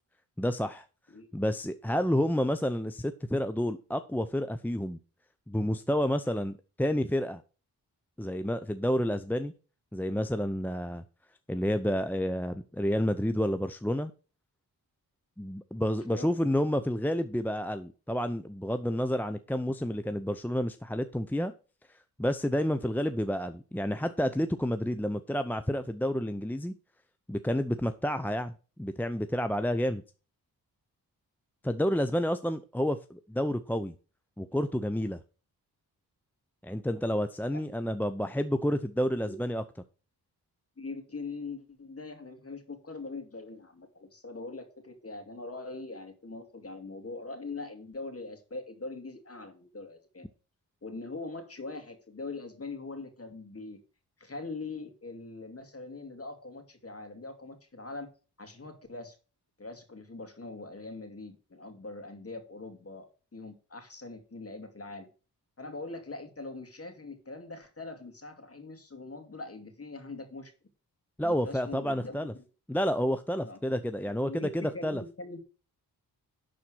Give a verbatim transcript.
ده صح. بس هل هم مثلا الست فرق دول اقوى فرقة فيهم بمستوى مثلا تاني فرقة زي ما في الدوري الاسباني، زي مثلا آه، اللي هي بقى آه، ريال مدريد ولا برشلونة؟ ب- بشوف ان هم في الغالب بيبقى اقل، طبعا بغض النظر عن الكام موسم اللي كانت برشلونة مش في حالتهم فيها، بس دايما في الغالب بيبقى اقل. يعني حتى اتلتيكو مدريد لما بتلعب مع فرق في الدوري الانجليزي ب- كانت بتمتعها، يعني بتعمل بتلعب عليها جامد. فالدوري الاسباني اصلا هو ف- دوري قوي وكورته جميله. يعني انت انت لو هتسالني انا ب- بحب كره الدوري الاسباني اكتر. يمكن ده يعني احنا مش بنقارن ما بين الدوريين عامة، بس انا بقول لك فكره، يعني انا رايي يعني فيما نخرج على الموضوع، رايي ان لا، الدوري الاسباني الدوري الانجليزي اعلى من الدوري الاسباني، وان هو ماتش واحد في الدوري الاسباني هو اللي كان بيخلي ال- مثلا إيه، ان ده اقوى ماتش في العالم، ده اقوى ماتش في العالم عشان هو الكلاسيكو. الكلاسيكو اللي فيه برشلونه وريال مدريد من اكبر انديه في اوروبا، فيهم احسن اتنين لعيبه في العالم. فانا بقول لك لا، انت لو مش شايف ان الكلام ده اختلف من ساعه رحيل ميسي ورونالدو، لا يبقى في عندك مشكله. لا هو فا- الكلاسيكو طبعا الدوري. اختلف. لا لا هو اختلف كده كده، يعني هو كده كده ميسي كان اختلف.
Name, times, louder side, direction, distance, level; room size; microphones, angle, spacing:
voice 1, 0.4-0.9 1.3-5.0 5.5-7.4 8.2-9.5 9.9-11.0 11.5-14.1 15.4-21.5 22.2-26.7 27.3-30.0 31.6-33.9 34.4-35.2 36.6-39.6 71.2-72.3 72.7-75.0, equal, 5° left, 0.6 m, -30 dB
voice 2, 39.0-39.4 40.8-50.3 50.8-53.8 54.2-58.1 58.4-59.2 59.6-65.1 65.6-70.5 71.2-72.5 73.4-73.8 74.2-75.4, left 3 dB, 35° left, 2.6 m, -42 dB
11.5 x 4.3 x 6.2 m
cardioid pair, 65°, 40 cm